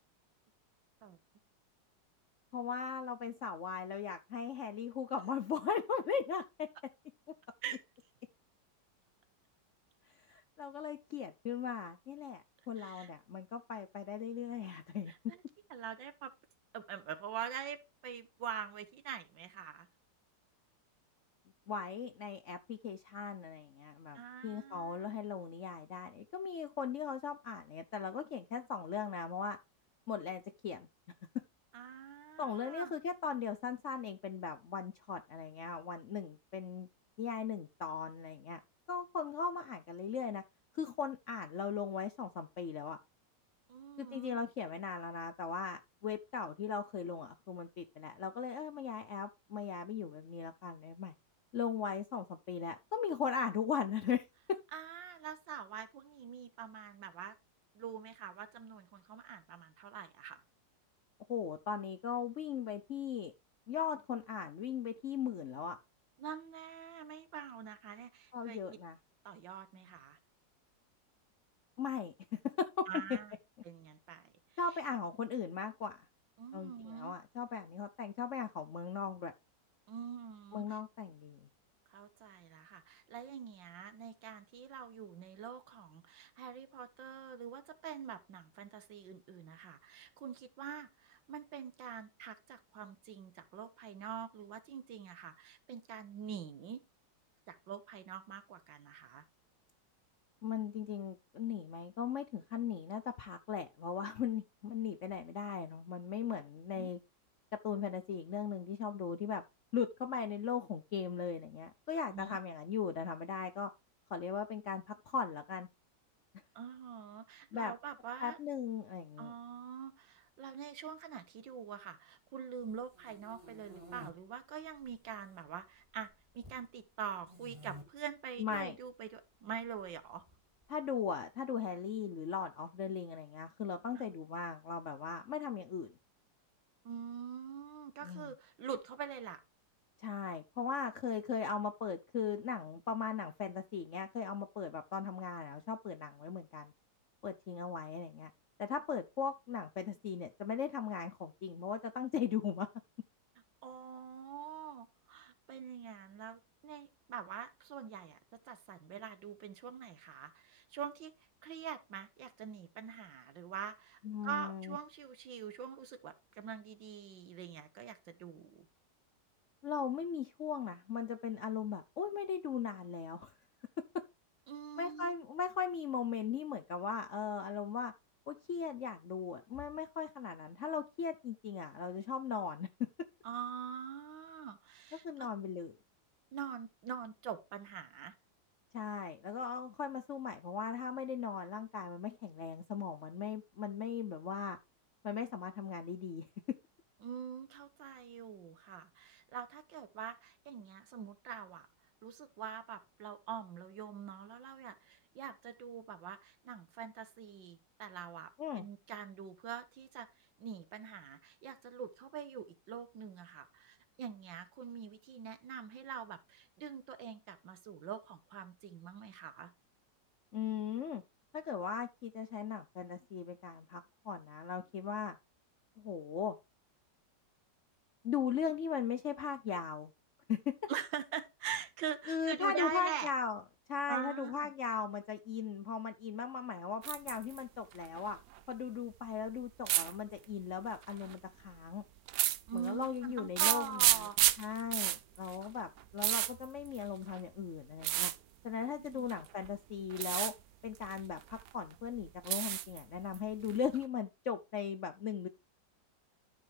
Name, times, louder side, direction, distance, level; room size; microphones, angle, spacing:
voice 1, 2.5-6.7 10.3-15.1 21.7-29.6 30.1-30.9 32.4-36.9 37.2-38.6 38.9-40.4 40.7-43.0 44.0-51.1 51.5-54.6 61.3-63.3 63.7-65.8 68.3-69.0 71.8-73.2 74.6-76.0 76.5-79.3 80.5-81.4 100.4-107.0 107.6-109.4 109.7-113.7 114.1-115.7 117.5-117.7 118.2-119.3 128.4-128.8 130.7-135.9 138.0-138.3 140.0-146.7 147.2-148.3 148.6-152.7 164.0-164.8 169.6-173.3 173.9-174.0 174.8-177.9 178.3-182.7 185.0-185.8 188.7-194.6 195.0-196.3 208.4-208.7 220.3-221.0 221.3-225.2 225.8-226.4 228.0-229.9 230.3-230.5 232.1-233.4 233.7-238.2 238.5-241.8 242.5-244.1 244.4-248.1 248.4-250.3 250.6-255.3, left 7 dB, 65° left, 0.7 m, -38 dB
voice 2, 12.8-13.1 15.1-15.4 15.7-16.3 16.7-19.9 24.2-25.2 31.7-32.9 43.7-44.4 54.7-57.4 57.8-60.4 66.2-68.6 69.3-70.2 72.9-73.3 73.7-74.3 76.4-77.2 79.9-80.8 81.9-96.8 97.5-99.3 106.7-106.9 112.1-112.4 116.6-118.4 119.2-130.2 134.0-134.1 136.9-139.4 153.6-161.1 161.4-168.7 174.5-175.2 183.2-185.3 186.3-188.1 197.0-201.7 202.0-208.3 208.6-210.1 210.4-219.5 230.7-233.1 233.9-234.5 242.5-244.2 248.8-249.1, right 8 dB, 85° right, 1.8 m, -44 dB
sound 1, 122.7-124.1 124.8-125.4 125.7-126.6 127.2-127.8 128.4-128.6 129.8-130.7, equal, 15° right, 2.4 m, -52 dB
sound 2, 236.8-237.4 237.7-238.4 239.7-239.9 240.8-241.2 242.1-242.9 243.4-247.2 247.8-248.2 249.1-249.5 249.9-250.3 250.7-251.5 251.9-252.8 253.1-253.8, right 13 dB, 70° right, 0.9 m, -31 dB
13.0 x 5.2 x 3.2 m
omnidirectional pair, 2.0 m